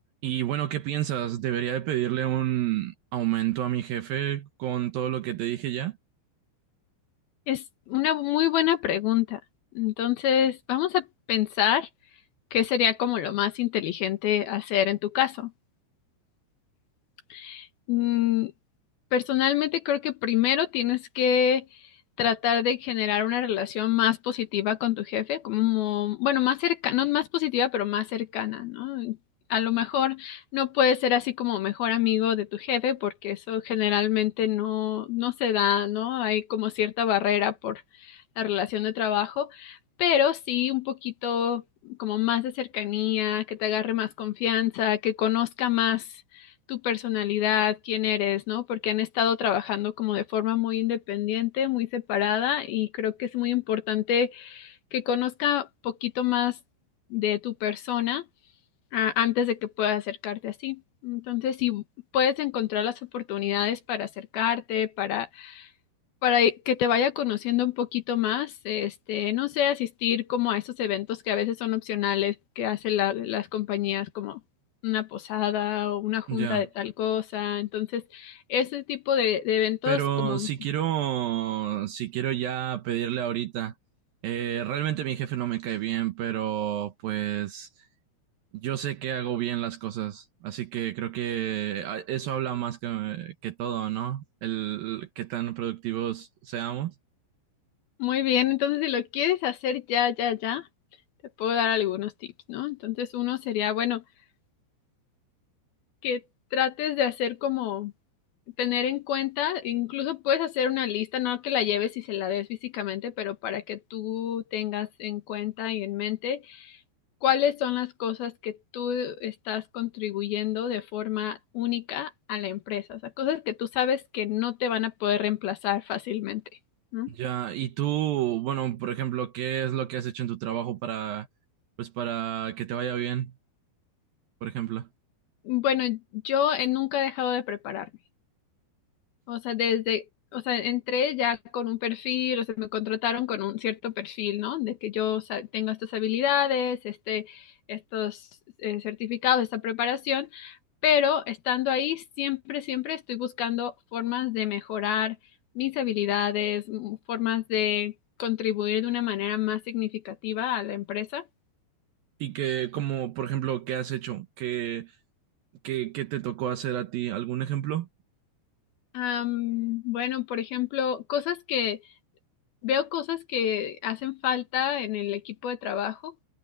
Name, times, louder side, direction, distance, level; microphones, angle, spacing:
voice 1, 0.2-6.0 76.3-76.6 79.9-83.7 84.2-87.7 88.5-96.9 127.1-131.3 131.8-133.3 134.4-134.9 162.2-164.9 165.6-167.9, right 11 dB, 70° right, 2.4 m, -30 dB
voice 2, 7.5-9.4 9.7-11.9 12.5-15.5 17.3-18.5 19.1-21.9 22.2-29.2 29.5-56.6 57.1-58.3 58.9-61.8 62.1-65.7 66.2-74.4 74.8-80.5 98.0-100.7 101.4-102.1 102.5-104.0 106.0-106.2 106.5-107.9 108.6-116.8 117.2-126.4 126.9-127.1 135.4-137.9 139.3-140.0 140.3-148.3 148.6-155.2 155.6-157.9 158.2-161.2 168.9-171.8 172.6-176.2, left 10 dB, 70° left, 2.8 m, -27 dB
omnidirectional pair, 5.1 m